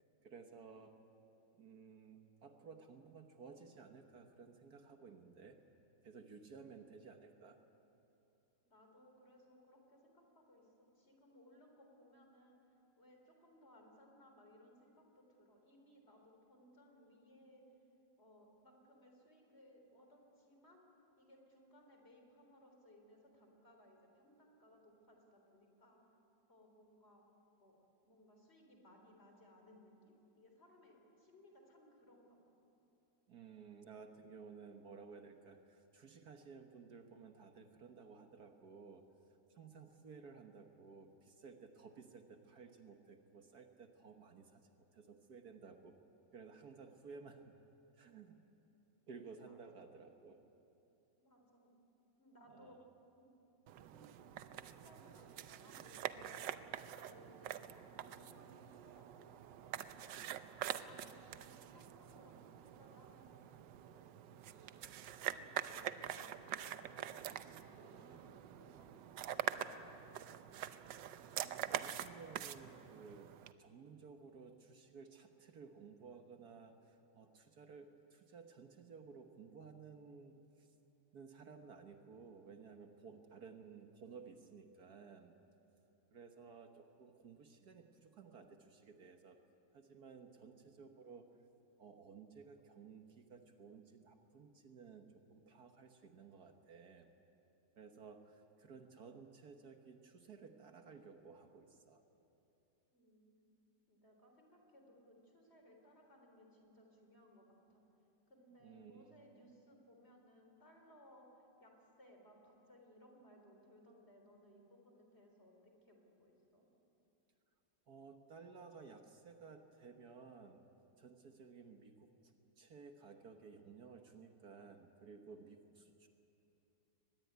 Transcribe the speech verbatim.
그래서 음, 앞으로 당분간 좋아지지 않을까 그런 생각하고 있는데 계속 유지하면 되지 않을까? 나도 그래서 그렇게 생각하고 있어. 지금 오른 거 보면은 왜 조금 더 안 샀나 막 이런 생각도 들어. 이미 나도 본전 위에 어, 만큼의 수익을 얻었지만 이게 중간에 매입함으로써 인해서 단가가 이제 평단가가 높아지다 보니까 더 뭔가 어, 뭔가 수익이 많이 나지 않은 느낌? 이게 사람의 심리가 참 그런가 봐. 음, 나 같은 경우는 뭐라고 해야 될까? 주식 하시는 분들 보면 다들 그런다고 하더라고. 항상 후회를 한다고. 비쌀 때 더 비쌀 때 팔지 못했고, 쌀 때 더 많이 사지 못해서 후회된다고. 그래서 항상 후회만 들고 산다고 하더라고. 맞아. 나도 어, 나 같은 경우는 그 전문적으로 주식을 차트를 공부하거나 어, 투자를 투자 전체적으로 공부하는 는 사람은 아니고 왜냐하면 본, 다른 본업이 있으니까 그래서 조금 공부 시간이 부족한 것 같아 주식에 대해서 하지만 전체적으로 어, 언제가 경기가 좋은지 나쁜지는 조금 파악할 수 있는 것 같아 그래서 그런 전체적인 추세를 따라가려고 하고 있어. 음, 내가 생각해도 그 추세를 따라가는 게 진짜 중요한 것 같아. 근데 요새 음, 뉴스 보면은 달러 약세 막 갑자기 이런 말도 돌던데 너는 이 부분에 대해서 어떻게 보고 있어? 어, 달러가 약세가 되면 전체적인 미국 국채 가격에 영향을 주니까 그리고 미국 수출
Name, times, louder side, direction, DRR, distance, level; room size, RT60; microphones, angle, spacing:
voice 1, 0.2-1.0 1.6-5.6 6.0-7.6 33.3-39.1 39.5-46.0 46.3-47.5 47.9-48.4 49.1-50.4 52.5-52.8 71.1-73.3 73.6-80.7 81.1-85.4 86.1-89.4 89.7-91.3 91.8-97.1 97.8-102.0 108.6-109.1 117.9-120.6 121.0-126.1, right 5 dB, 60° right, 5 dB, 1.7 m, -56 dB
voice 2, 6.5-7.1 8.7-12.6 13.0-17.6 18.2-20.8 21.2-26.0 26.5-27.3 27.6-27.8 28.0-32.4 49.5-50.0 51.2-51.8 52.2-52.8 53.2-53.3 53.9-54.1 54.5-56.5 56.9-59.4 59.7-60.2 60.8-64.5 65.3-70.0 102.9-103.3 103.9-107.8 108.3-116.7, equal, 35° left, 2 dB, 4.1 m, -64 dB
sound 1, 53.7-73.5, right 11 dB, 85° right, 1.4 m, -45 dB
23.0 x 20.5 x 9.5 m, 2.9 s
omnidirectional pair, 1.9 m